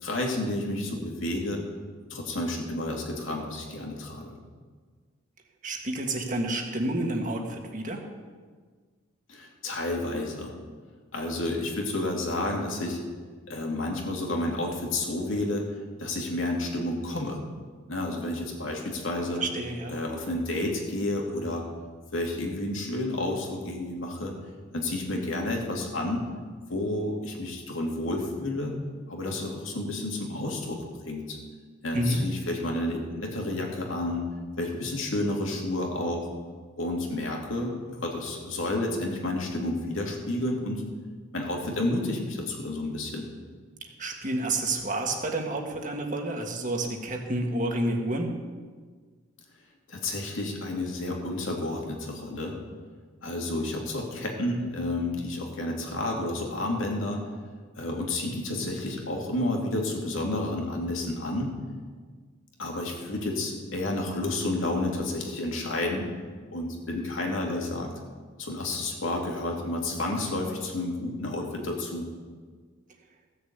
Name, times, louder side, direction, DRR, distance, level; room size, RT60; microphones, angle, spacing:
voice 1, 0.0-1.6 2.1-4.4 9.3-10.5 11.1-13.0 13.5-15.6 16.0-17.4 17.9-19.4 19.9-21.6 22.1-24.3 24.7-26.2 26.7-28.8 29.1-31.4 31.8-34.3 34.6-36.3 36.8-37.7 38.0-40.8 41.3-43.3 49.9-52.6 53.2-57.2 57.8-61.5 62.6-66.1 66.5-67.9 68.4-72.1, left 1 dB, 70° left, 0 dB, 2.5 m, -30 dB
voice 2, 5.6-8.0 19.4-19.9 31.9-32.2 44.0-48.3, right 1 dB, 40° right, 2 dB, 1.7 m, -29 dB
15.5 x 6.8 x 8.1 m, 1.5 s
head